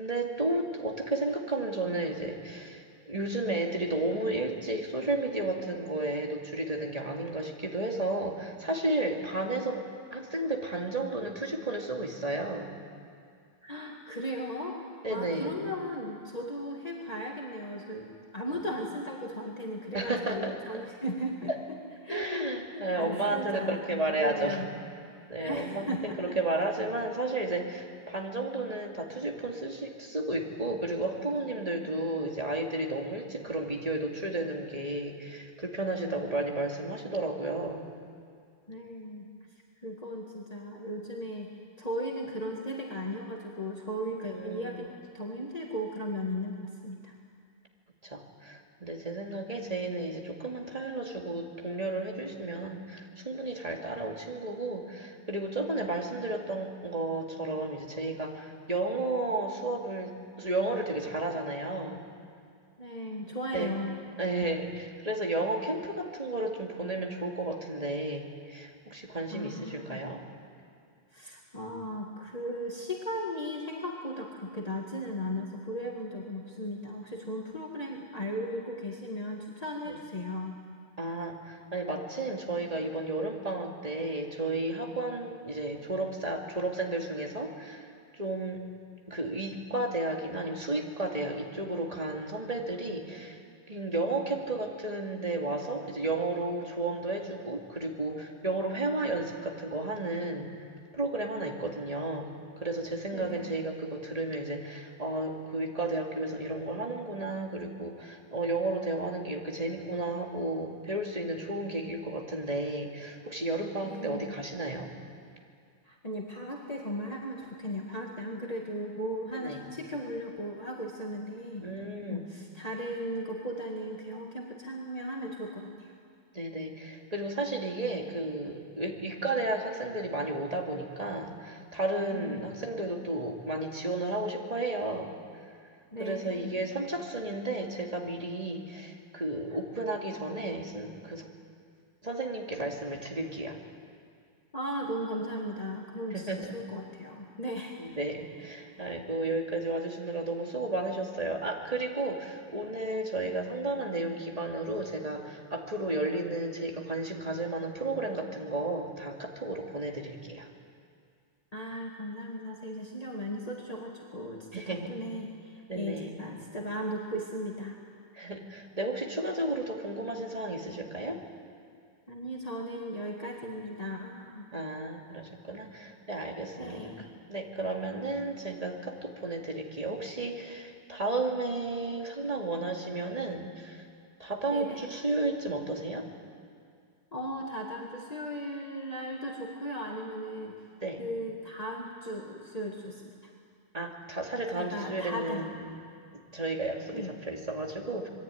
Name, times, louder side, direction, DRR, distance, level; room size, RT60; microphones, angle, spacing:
voice 1, 0.0-9.9 10.1-12.7 15.0-15.6 19.9-20.8 21.5-21.6 22.1-24.7 25.3-37.9 44.3-44.7 48.0-62.0 63.5-63.7 64.2-70.2 79.8-80.0 81.0-87.9 88.2-88.6 89.1-93.4 93.7-100.5 100.9-102.3 102.6-114.9 119.3-119.6 121.6-122.3 126.3-135.2 136.0-141.2 142.0-143.6 146.1-146.6 147.8-160.5 164.5-164.9 165.7-166.2 168.1-171.2 174.5-176.9 177.3-183.8 184.2-186.1 190.8-191.0 193.7-195.8 196.3-198.1, right 2 dB, 35° right, 1 dB, 2.6 m, -33 dB
voice 2, 13.6-14.8 15.1-24.7 25.4-26.4 38.7-39.3 39.8-44.9 45.1-47.1 62.8-64.0 69.3-70.0 71.1-80.6 103.1-103.5 113.8-114.3 115.8-121.7 122.1-125.9 132.1-132.9 135.9-136.5 144.5-147.8 161.5-167.8 172.1-174.5 176.6-177.1 184.5-184.8 187.1-190.6 191.0-193.3 194.5-195.5 196.9-197.1, equal, 35° left, -1 dB, 2.0 m, -37 dB
26.0 x 21.5 x 9.4 m, 2.3 s
omnidirectional pair, 1.2 m